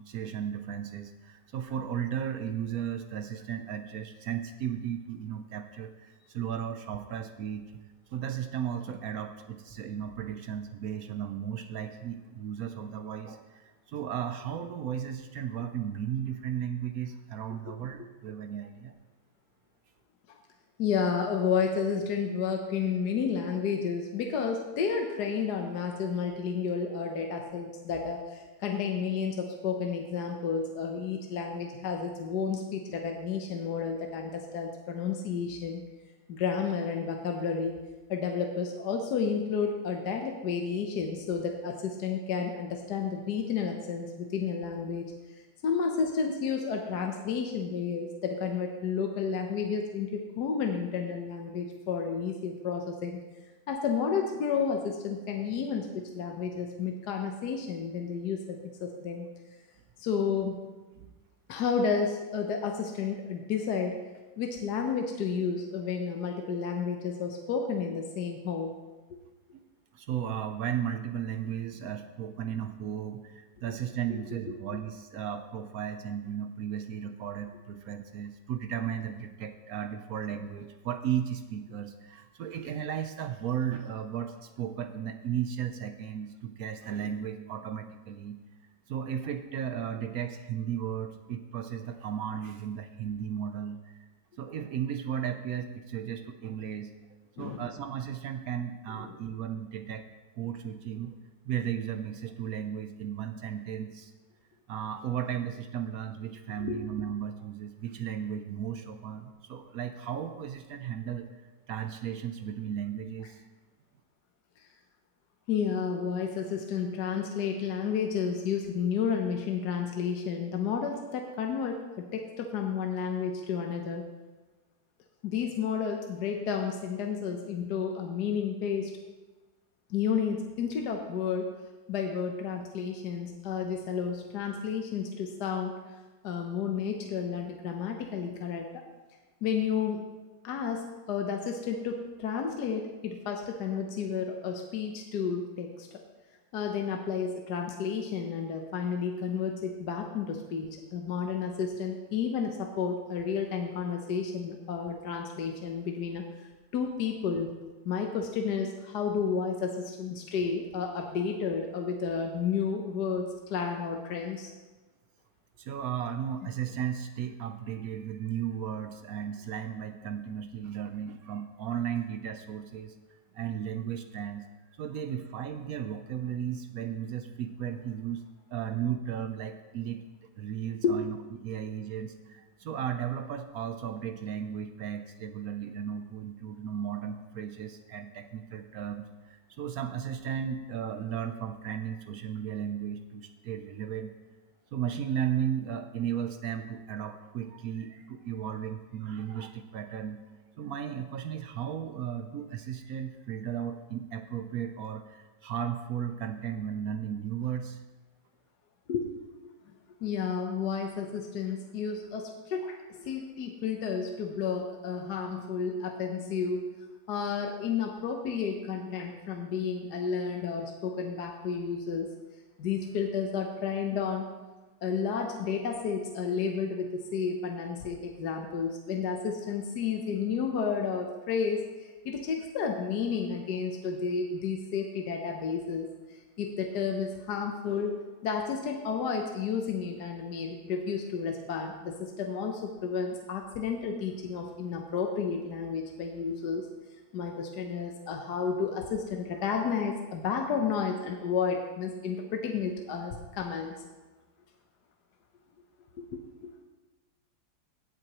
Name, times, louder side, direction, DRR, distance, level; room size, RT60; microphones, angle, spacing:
voice 1, 0.1-7.7 8.1-18.9 61.0-61.1 69.9-88.4 88.9-94.1 94.4-96.9 97.4-100.0 100.4-101.1 101.4-104.1 104.7-111.3 111.7-113.4 165.6-172.9 173.3-174.5 174.8-178.2 178.5-180.0 180.4-194.1 194.7-200.2 200.6-207.8, right 9 dB, 70° right, 8 dB, 0.8 m, -35 dB
voice 2, 20.8-35.8 36.3-37.8 38.1-45.1 45.6-53.2 53.7-59.3 60.0-60.6 61.5-64.0 64.4-68.7 74.1-74.2 97.4-97.6 98.9-99.2 106.6-106.8 115.5-124.0 125.2-128.9 129.9-131.5 131.9-135.7 136.2-138.8 139.4-140.0 140.4-145.9 146.5-156.2 156.7-157.5 157.8-164.5 180.8-181.1 208.9-209.5 210.0-216.7 217.1-222.1 222.6-224.3 224.8-235.9 236.4-246.7 247.1-253.7 256.4-256.5, left 6 dB, 65° left, 3 dB, 1.3 m, -31 dB
17.0 x 7.7 x 3.0 m, 1.2 s
omnidirectional pair, 2.1 m